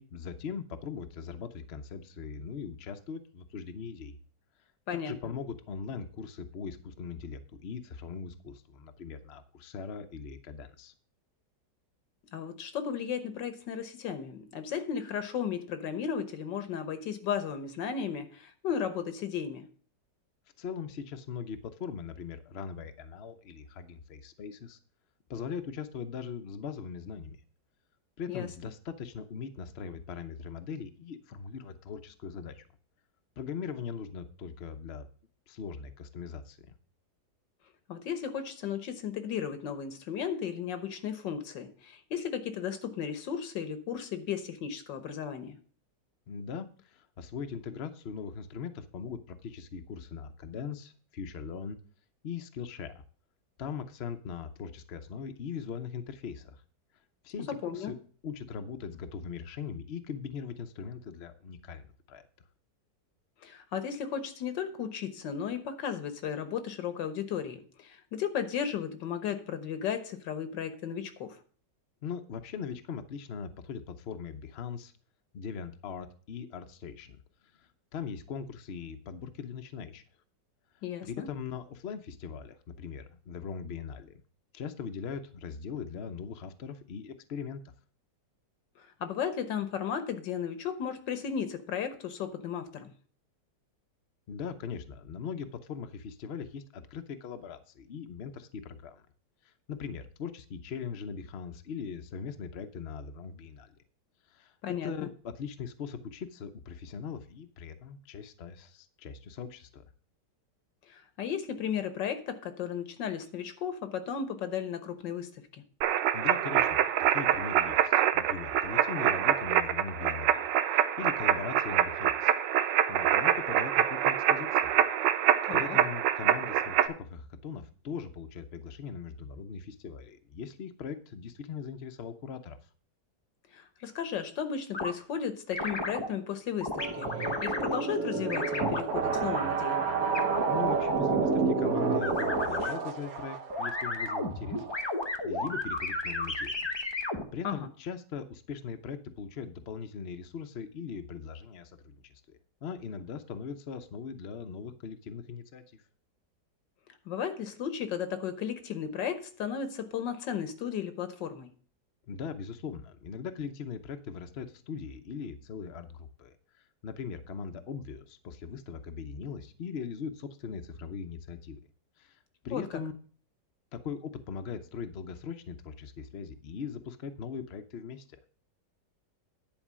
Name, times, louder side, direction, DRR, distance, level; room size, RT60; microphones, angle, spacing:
voice 1, 0.0-4.2 4.9-10.9 20.6-24.8 25.3-27.4 28.2-32.7 33.4-35.1 35.5-36.6 46.3-51.8 52.2-52.9 53.6-56.6 57.2-58.0 58.2-62.2 72.0-74.9 75.3-77.2 77.9-80.0 81.1-84.2 84.5-87.6 94.3-99.0 99.4-103.7 104.3-109.8 116.1-122.3 122.9-124.8 125.5-132.6 140.5-144.6 145.2-146.7 147.3-155.8 162.1-166.3 166.8-171.6 172.0-172.2 172.4-172.9 173.7-178.1, left 6 dB, 50° left, 8 dB, 0.8 m, -40 dB
voice 2, 12.3-19.7 28.3-28.5 37.9-45.6 57.5-57.9 63.4-71.4 80.8-81.3 88.8-92.9 104.6-105.1 110.9-115.3 125.5-125.8 133.5-139.9 147.4-147.7 157.1-161.5 172.5-172.6, left 8 dB, 85° left, 10 dB, 1.8 m, -35 dB
sound 1, 115.8-126.9, right 10 dB, 90° right, 1.3 m, -26 dB
sound 2, 134.7-134.9 135.5-136.1 136.6-137.8 138.3-139.4 140.1-141.4 142.0-142.7 143.5-147.2, left 2 dB, 20° left, 0.8 m, -33 dB
sound 3, 136.8-145.1, right 5 dB, 60° right, 1.4 m, -30 dB
10.5 x 4.5 x 7.4 m, 0.43 s
omnidirectional pair, 1.9 m